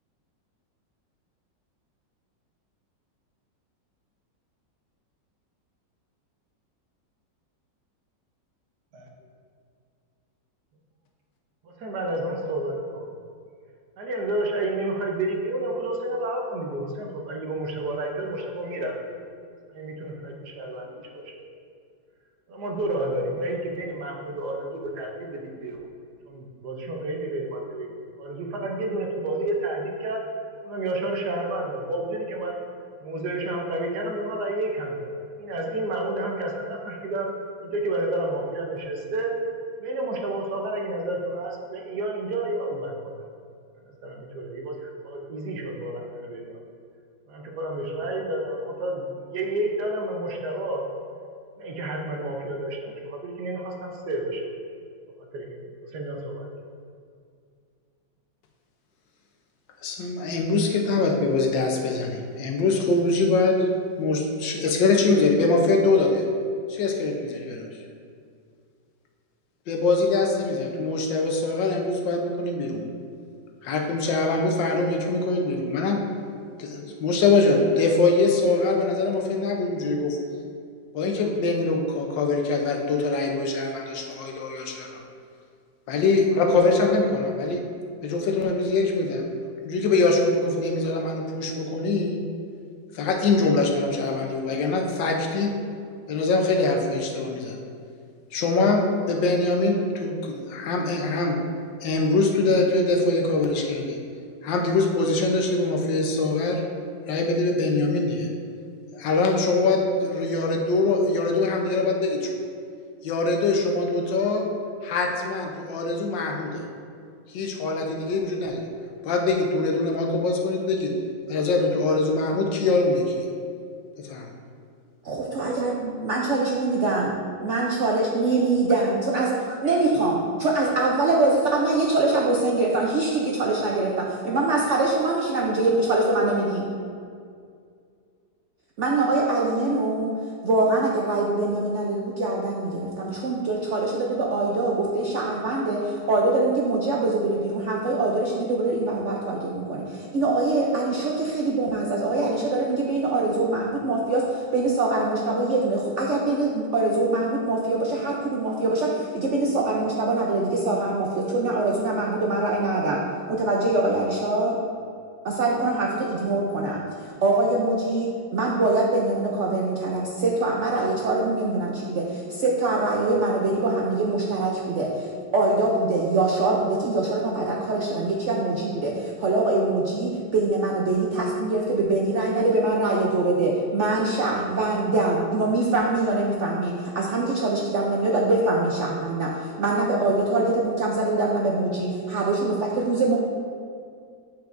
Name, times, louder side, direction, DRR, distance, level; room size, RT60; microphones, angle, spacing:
voice 1, 11.6-13.1 14.0-19.2 19.7-21.5 22.5-25.9 26.3-30.3 30.6-32.6 33.0-35.1 35.4-37.3 37.6-39.3 39.8-43.1 43.9-46.6 47.3-50.9 51.6-54.5 55.3-56.5, right 1 dB, 65° right, 1 dB, 1.2 m, -30 dB
voice 2, 59.8-63.7 64.0-66.2 66.7-67.7 69.7-72.8 73.6-76.0 76.6-80.2 80.9-85.0 85.9-87.6 88.0-89.2 89.6-92.2 92.9-95.5 96.1-97.6 98.3-101.4 101.8-104.0 104.4-106.6 107.1-108.3 108.9-112.3 113.0-114.5 114.8-116.6 117.3-118.6 119.0-120.9 121.3-123.3 124.0-124.3, left 3 dB, 80° left, 2 dB, 1.4 m, -23 dB
voice 3, 125.0-127.2 127.4-136.7 138.8-140.2 140.4-164.6 165.2-193.2, right 2 dB, 85° right, -2 dB, 0.6 m, -24 dB
8.6 x 5.8 x 2.5 m, 2.3 s
omnidirectional pair, 2.0 m